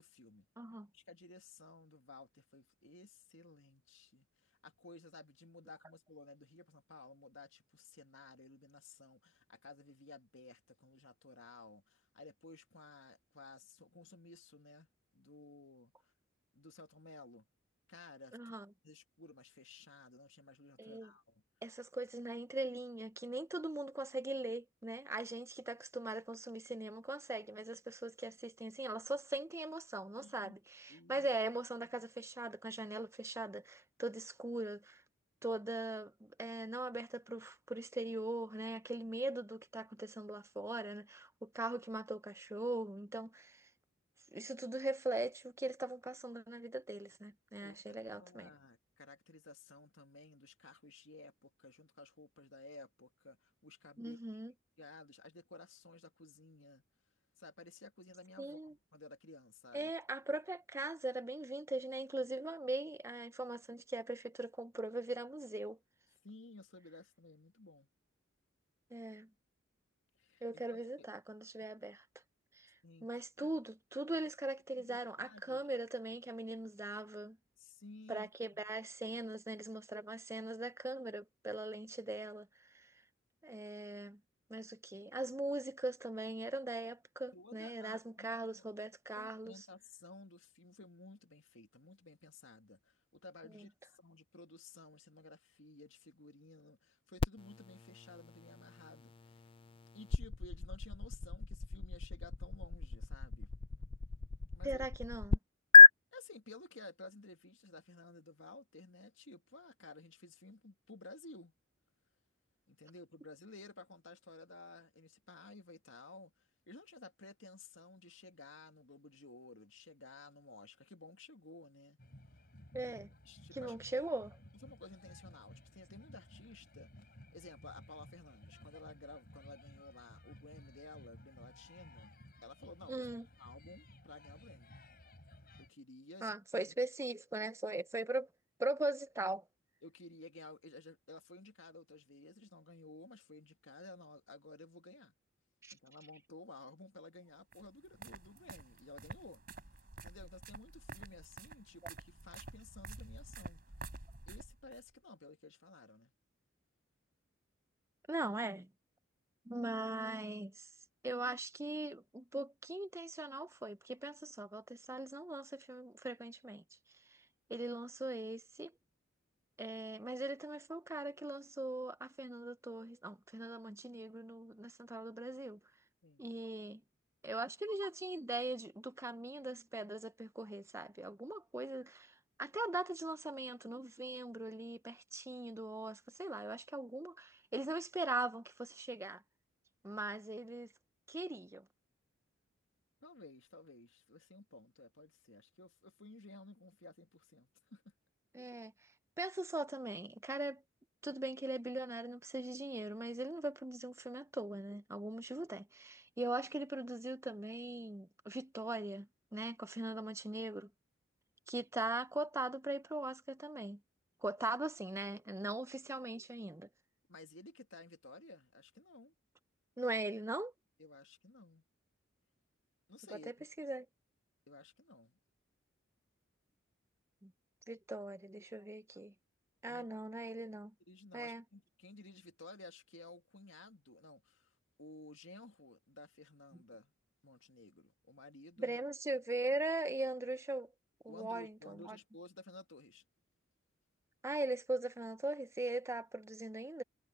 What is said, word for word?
filme. Uhum. Acho que a direção do Walter foi excelente. A coisa, sabe, de mudar, como você falou, né, do Rio para São Paulo, mudar, tipo, o cenário, a iluminação, a casa vivia aberta, com luz natural, aí depois com a, com, a, com o sumiço, né, do, do Selton Mello, cara, uhum. tudo escuro, mais fechado, não tinha mais luz natural. É, essas coisas na entrelinha, que nem todo mundo consegue ler, né, a gente que tá acostumada a consumir cinema consegue, mas as pessoas que assistem, assim, elas só sentem emoção, não sabem. Mas é a emoção da casa fechada, com a janela fechada, toda escura, toda é, não aberta pro, pro exterior, né? Aquele medo do que tá acontecendo lá fora, né? O carro que matou o cachorro. Então, isso tudo reflete o que eles estavam passando na vida deles, né? É, achei legal também. A caracterização também dos carros de época, junto com as roupas da época, os cabelos uhum. ligados, as decorações da cozinha. Sabe, parecia a cozinha da minha Sim. avó quando eu era criança. Sabe? É, a própria casa era bem vintage, né? Inclusive, eu amei a informação de que a prefeitura comprou e vai virar museu. Sim, eu soube dessa também, muito bom. É, eu quero então, visitar quando estiver aberto. Sim. Mas tudo, tudo eles caracterizaram. A câmera também que a menina usava para quebrar as cenas, né? Eles mostravam as cenas da câmera pela lente dela. É... Mas o que? As músicas também eram da época, Toda né? Erasmo Carlos, Roberto Carlos. A apresentação do filme foi muito bem feita, muito bem pensada. O trabalho muito. de direção, de produção, de cenografia, de figurino, foi tudo muito bem fechado, muito bem amarrado. E tipo, eles não tinham noção que esse filme ia chegar tão longe, sabe? Mas, Será é... que não? Assim, pelo que, pelas entrevistas da Fernanda e do Walter, né? Tipo, ah, cara, a gente fez esse filme pro, pro Brasil. Entendeu? Pro brasileiro, pra contar a história da M C Paiva e tal. Eles não tinham essa pretensão de chegar no Globo de Ouro, de chegar no Oscar. Que bom que chegou, né? É, tipo, que bom que chegou. Não foi uma coisa intencional. Tipo, tem, tem muito artista. Exemplo, a Paula Fernandes. Quando ela, grava, quando ela ganhou lá o Grammy dela, Grammy Latino, ela falou, não, hum. um álbum pra ganhar o Grammy. Eu queria... Ah, foi específico, né? Foi, foi pro, proposital. Eu queria ganhar. Ela foi indicada outras vezes, não ganhou, mas foi indicada. Ela, não, agora eu vou ganhar. Então ela montou o álbum pra ela ganhar a porra do, do, do Grammy. E ela ganhou. Entendeu? Então tem muito filme assim, tipo, que faz pensando em premiação. Esse parece que não, pelo que eles falaram, né? Não, é. Mas eu acho que um pouquinho intencional foi. Porque pensa só, Walter Salles não lança filme frequentemente. Ele lançou esse. É, mas ele também foi o cara que lançou a Fernanda Torres, não, Fernanda Montenegro no, na Central do Brasil. Sim. E eu acho que ele já tinha ideia de, do caminho das pedras a percorrer, sabe? Alguma coisa, até a data de lançamento, novembro ali, pertinho do Oscar, sei lá, eu acho que alguma... Eles não esperavam que fosse chegar, mas eles queriam. Talvez, talvez, você um ponto, é, pode ser. Acho que eu, eu fui ingênuo em confiar cem por cento. É... Pensa só também, cara, tudo bem que ele é bilionário e não precisa de dinheiro, mas ele não vai produzir um filme à toa, né? Algum motivo tem. E eu acho que ele produziu também Vitória, né? Com a Fernanda Montenegro, que tá cotado pra ir pro Oscar também. Cotado assim, né? Não oficialmente ainda. Mas ele que tá em Vitória? Acho que não. Não é ele, não? Eu acho que não. Não sei. Vou até pesquisar. Eu acho que não. Vitória, deixa eu ver aqui. Ah, não, não é ele, não. não é. Quem dirige Vitória, acho que é o cunhado, não, o genro da Fernanda Montenegro, o marido... Breno Silveira e Andrusha Warrington. O Andrusha é esposo da Fernanda Torres. Ah, ele é esposo da Fernanda Torres? E ele tá produzindo ainda?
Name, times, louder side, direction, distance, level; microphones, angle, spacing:
voice 1, 0.0-0.5 0.9-14.9 15.1-15.9 16.5-17.4 17.9-18.5 18.8-21.3 30.2-30.6 30.9-31.3 47.6-54.2 54.8-56.8 57.4-59.9 66.2-67.9 70.2-70.8 72.8-73.1 73.4-73.5 74.8-75.6 77.6-78.3 87.3-88.6 89.2-99.5 99.9-103.5 104.5-104.9 106.1-111.5 112.7-116.3 116.7-122.0 122.8-124.0 124.6-126.9 127.3-132.1 132.4-133.1 133.4-134.7 135.6-136.7 139.8-145.1 145.7-149.4 150.0-153.6 154.3-156.1 176.0-176.3 193.0-197.8 217.1-219.1 220.8-221.6 222.9-223.3 224.5-225.2 229.7-229.9 230.9-234.5 234.8-236.9 237.2-238.8 241.1-243.0, left 3 dB, 70° left, 2.2 m, -55 dB
voice 2, 0.6-0.9 18.3-18.7 20.8-21.1 21.6-35.0 35.4-43.7 44.3-48.5 54.0-54.5 58.4-58.7 59.7-65.8 68.9-69.3 70.4-72.0 72.5-72.7 73.0-77.4 78.1-82.9 83.4-84.2 84.5-89.7 93.5-93.6 104.6-105.4 122.7-123.1 123.5-124.3 132.9-133.3 136.2-138.3 138.6-139.4 145.6-145.7 158.1-158.7 159.5-160.7 161.0-166.6 167.1-167.2 167.5-168.7 169.6-175.6 176.2-176.8 177.2-189.2 189.8-190.7 191.1-191.6 198.3-198.7 199.2-200.6 201.0-210.7 211.5-213.8 214.2-216.7 219.8-220.5 223.1-223.9 227.2-227.3 227.7-229.1 229.6-230.7 231.1-231.4 238.6-240.7 241.0-242.0 244.2-246.8, right 2 dB, 15° right, 0.7 m, -40 dB
sound 1, 97.2-105.4 105.7-105.9, left 5 dB, 25° left, 0.4 m, -28 dB
sound 2, 122.0-135.7, left 1 dB, 50° left, 6.7 m, -58 dB
sound 3, 147.5-154.8, right 3 dB, 50° right, 4.1 m, -50 dB
head